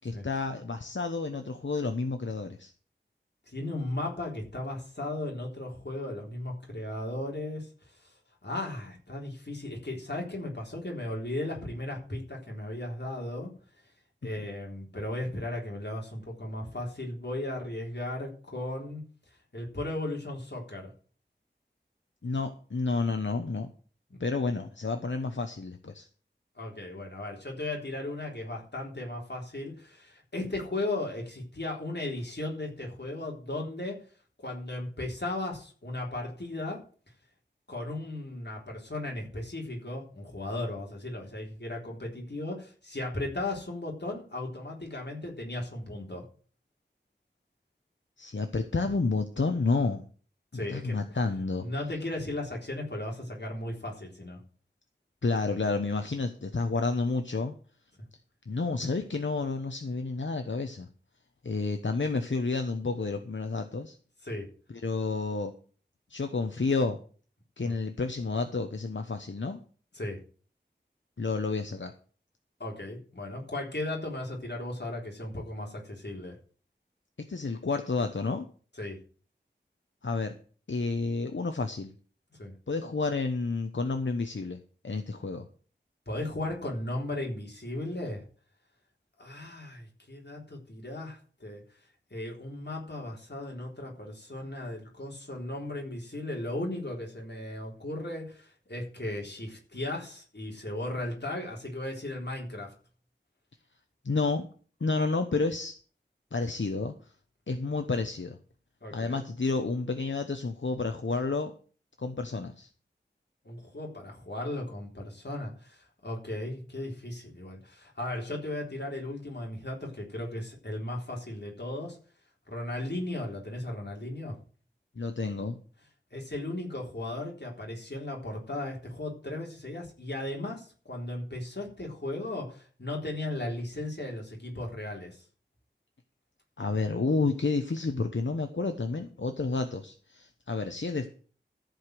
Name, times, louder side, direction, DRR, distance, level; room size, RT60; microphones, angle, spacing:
voice 1, 0.0-2.7 22.2-23.7 24.2-26.1 48.2-50.0 50.5-51.7 55.2-57.5 58.5-60.9 61.4-64.0 64.7-65.5 66.1-67.0 67.6-69.6 71.2-71.9 77.2-78.5 80.0-80.4 80.7-81.9 82.7-85.5 104.0-104.5 104.8-105.7 106.3-106.9 107.5-108.4 108.9-111.5 112.0-112.7 125.0-125.6 136.6-141.1, left 3 dB, 85° left, 7 dB, 1.0 m, -30 dB
voice 2, 3.5-8.1 8.4-13.5 14.2-19.0 19.5-20.9 24.1-24.2 26.6-34.0 34.4-36.8 37.7-46.2 50.5-51.0 51.6-54.4 64.2-64.5 67.6-67.7 69.9-70.2 72.6-76.4 78.8-79.0 82.4-82.5 86.1-88.2 89.2-91.6 92.1-102.7 108.8-109.2 113.4-122.0 122.5-124.4 126.1-135.2, left 1 dB, 65° left, -1 dB, 3.9 m, -36 dB
14.5 x 5.0 x 7.8 m, 0.41 s
wide cardioid pair, 50°, 19 cm